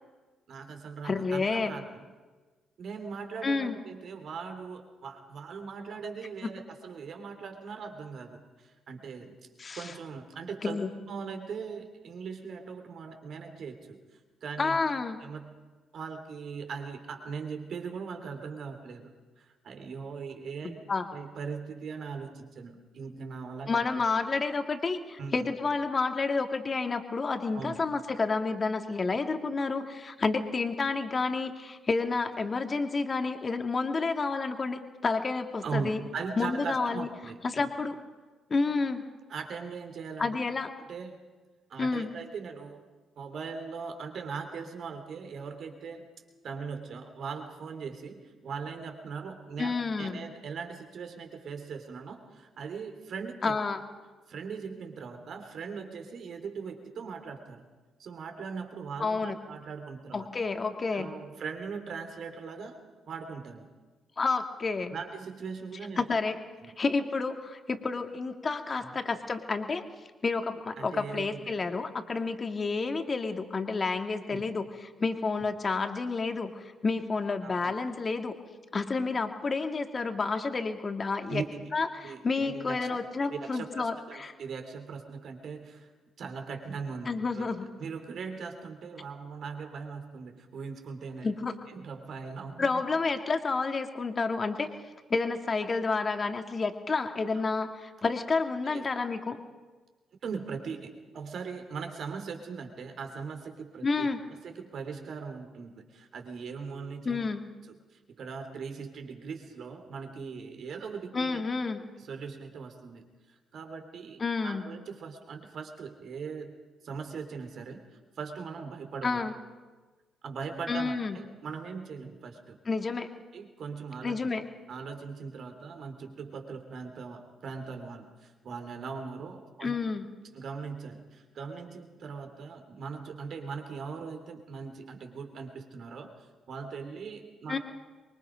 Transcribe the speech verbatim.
నాకసలు నాకర్థం అర్రే! కాదు. నేను హ్మ్. మాట్లాడేటప్పటికైతే వాడు వా వాళ్ళు మాట్లాడేది వేరే అసలు ఏం మాట్లాడుతున్నారో అర్థం గాదు. అంటే కొంచెం అంటే ఓకే. చదువుకున్న వాళ్ళైతే ఇంగ్లీష్‌లో ఎట్టో ఒకటి మానే మేనేజ్ చేయొచ్చు. కానీ ఆ! ఏమో వాళ్ళకి అది ఆహ్, నేను జెప్పేది గూడా వాళ్ళకర్థం గావట్లేదు. అయ్యో! అబ్బా! ఏంటి ఈ పరిస్థితి అని ఆలోచించాను. ఇంక నా వల్ల మనం కాలేదు. మాట్లాడేదొకటి, హ్మ్. ఎదుటి వాళ్ళు మాట్లాడేదొకటి అయినప్పుడు అది ఇంకా అవును. సమస్య కదా! మీరు దాన్నసలు ఎలా ఎదుర్కున్నారు? అంటే తినటానికి గానీ, ఏదైనా ఎమర్జెన్సీ గానీ, ఏదైనా మందులే కావాలనుకోండి, తలకాయ అవును. నొప్పొస్తది, అది చాలా మందు గావాలి. కష్టమవుతుంది. అసలప్పుడు హ్మ్. ఆ టైంలో ఏం చేయాలంటే అది ఎలా? అంటే, ఆ హ్మ్. టైంలో అయితే నేను మొబైల్‌లో అంటే నాకు తెలిసిన వాళ్ళకి ఎవరికైతే తమిళొచ్చో వాళ్ళకి ఫోను జేసి వాళ్ళేం జెప్తున్నారు, నేను హ్మ్. నేనే ఎలాంటి సిట్యుయేషన్ అయితే ఫేస్ చేస్తున్నానో అది ఫ్రెండ్‌కి ఆ! చెప్తా. ఫ్రెండ్‌కి జెప్పిన తర్వాత ఫ్రెండొచ్చేసి ఎదుటి వ్యక్తితో మాట్లాడతారు. సో, మాట్లాడినప్పుడు వాళ్ళు అవును. వాళ్ళు మాట్లాడుకున్న తర్వాత ఓకే. ఓకే. నేను ఫ్రెండ్‌ని ట్రాన్స్‌లేటర్ లాగా వాడుకుంటాను. ఆ! ఓకే. ఇలాంటి సిట్యుయేషన్ గూడా ఆ! నేను ఫేస్ సరే. చేశాను. ఇప్పుడు, ఇప్పుడు ఇంకా కాస్త కష్టం. అంటే మీరొక మ అంటే ఒక ఏ విధంగా? ప్లేస్‌కెళ్లారు. అక్కడ మీకు ఏమి తెలీదు. అంటే లాంగ్వేజ్ హ్మ్. తెలీదు. మీ ఫోన్‌లో ఛార్జింగ్ లేదు. మీ ఫోన్‌లో అవును. బ్యాలెన్స్ లేదు. అసలు మీరు అప్పుడేం చేస్తారు? భాష తెలియకుండా ఇది ఎట్లా ఇది ఇది మీకు యక్ష ఏదైనా ఇది వచ్చినప్పుడు యక్ష ప్రశ్న సాల్వ్ కంటే ఇది యక్ష ప్రశ్న కంటే చాలా కఠినంగా ఉంది. మీరు మీరు క్రియేట్ చేస్తుంటే వామ్మో! నాకే భయమేస్తుంది ఊహించుకుంటేనే. ఏంటబ్బా! ఇలా ఉంది. ప్రాబ్లమ్ ఎట్లా సాల్వ్ చేసుకుంటారు? అంటే ఏదైనా సైగల ద్వారా గాని అసలు ఎట్లా? ఏదన్నా పరిష్కారం ఉందంటారా మీకు? ఉంటుంది. ప్రతి ఒకసారి మనకు సమస్యొచ్చిందంటే, ఆ సమస్యకి ప్రతి హ్మ్. సమస్యకి పరిష్కారం ఉంటుంది. అది ఏ మూల నుంచైనా హ్మ్. రావచ్చు. ఇక్కడ మూడు వందల అరవై డిగ్రీస్‌లో మనకి ఏదో ఒక దిక్కు హ్మ్. నుంచి హ్మ్. సొల్యూషన్ అయితే వస్తుంది. కాబట్టి హ్మ్. దాని గురించి ఫస్ట్ అంటే ఫస్ట్ ఏ సమస్యొచ్చినా సరే, ఫస్ట్ మనం ఆ! భయపడకూడదు. ఆ హ్మ్. భయపడ్డామంటే మనం ఏం చేయలేం ఫస్ట్. నిజమే. కాబట్టి కొంచెం ఆలోచించి, నిజమే. ఆలోచించిన తర్వాత మన చుట్టుపక్కల ప్రాంత ప్రాంతాల వాళ్ళు, వాళ్ళెలా ఉన్నారో కొంచెం హ్మ్. గమనించాలి. గమనించిన తర్వాత మన చు అంటే మనకి ఎవరైతే మంచి అంటే గుడ్ అనిపిస్తున్నారో వాళ్ళతో ఎళ్లి మనం హ్మ్.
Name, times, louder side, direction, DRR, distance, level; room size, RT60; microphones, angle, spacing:
voice 1, 0.5-1.8 2.8-9.4 9.8-10.8 11.1-14.0 14.4-14.8 15.2-15.6 15.9-20.8 21.1-24.3 25.2-25.5 27.5-27.9 29.1-29.2 35.6-37.7 39.3-40.4 40.9-41.2 41.7-42.8 43.2-46.1 46.4-53.6 54.3-57.7 58.0-60.6 60.9-62.8 63.1-63.7 64.9-66.2 66.6-66.8 68.8-69.0 70.8-71.5 74.3-74.5 77.4-77.7 81.3-81.7 82.0-85.9 86.2-87.5 87.8-91.3 91.7-92.8 97.3-97.4 98.6-98.9 100.2-107.2 107.6-111.4 112.0-116.5 116.8-119.3 120.2-122.6 123.3-124.3 124.7-129.8 130.3-137.6, right 5 dB, 55° right, 6 dB, 3.5 m, -40 dB
voice 2, 1.0-1.7 3.4-3.7 9.6-9.9 10.6-10.9 14.6-15.2 20.6-21.1 23.7-36.0 36.4-37.1 37.4-37.9 38.5-39.0 40.2-40.7 41.8-42.1 49.6-50.2 53.4-53.8 59.0-59.4 60.1-61.1 64.2-64.9 66.0-66.4 66.8-69.8 70.2-74.7 75.0-78.4 78.7-81.4 81.7-84.3 87.1-87.7 91.2-91.5 92.6-94.7 95.1-99.4 103.8-104.2 107.1-107.4 111.1-111.8 114.2-114.6 119.0-119.3 120.7-121.2 122.7-123.1 124.0-124.4 129.6-130.1 137.5-137.6, left 4 dB, 35° left, 6 dB, 2.5 m, -30 dB
26.0 x 23.5 x 5.3 m, 1.3 s
figure-of-eight pair, 45°, 0 cm